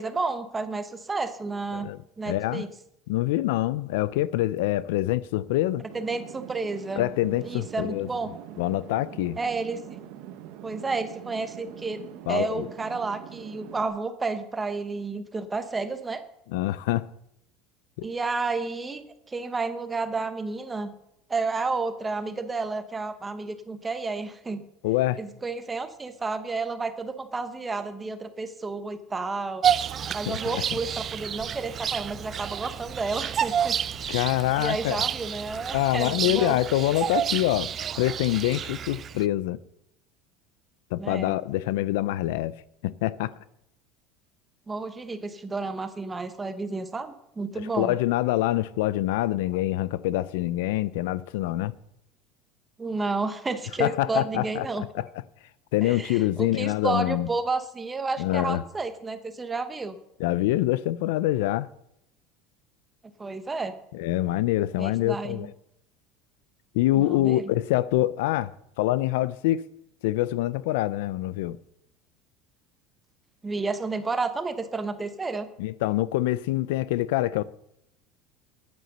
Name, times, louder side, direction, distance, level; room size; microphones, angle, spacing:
voice 1, 0.0-2.7 5.9-7.1 7.4-8.3 9.4-9.8 10.6-12.0 12.3-16.2 18.0-20.9 21.3-24.6 25.2-29.6 30.1-33.8 34.1-36.6 41.0-41.3 44.7-48.0 52.8-54.8 55.8-60.0 63.2-63.8 64.8-65.5 66.9-67.4 73.4-75.5, right 3 dB, 10° right, 0.9 m, -31 dB
voice 2, 2.3-2.6 3.1-5.8 7.0-8.1 8.6-9.4 12.3-12.7 16.5-17.1 18.0-18.1 24.8-25.2 30.3-30.6 34.1-35.0 35.7-37.7 38.0-39.6 40.9-42.5 42.8-43.3 47.6-51.8 53.8-55.1 55.7-57.3 58.2-58.6 60.2-61.7 63.9-65.5 66.7-68.5 68.8-69.6 70.0-71.6 75.6-77.4, left 15 dB, 85° left, 0.5 m, -25 dB
sound 1, 5.9-13.9, right 11 dB, 55° right, 1.1 m, -43 dB
Bird vocalization bird call bird song, 29.6-39.2, right 9 dB, 25° right, 0.3 m, -30 dB
9.5 x 9.2 x 6.7 m
cardioid pair, 160°, 0 cm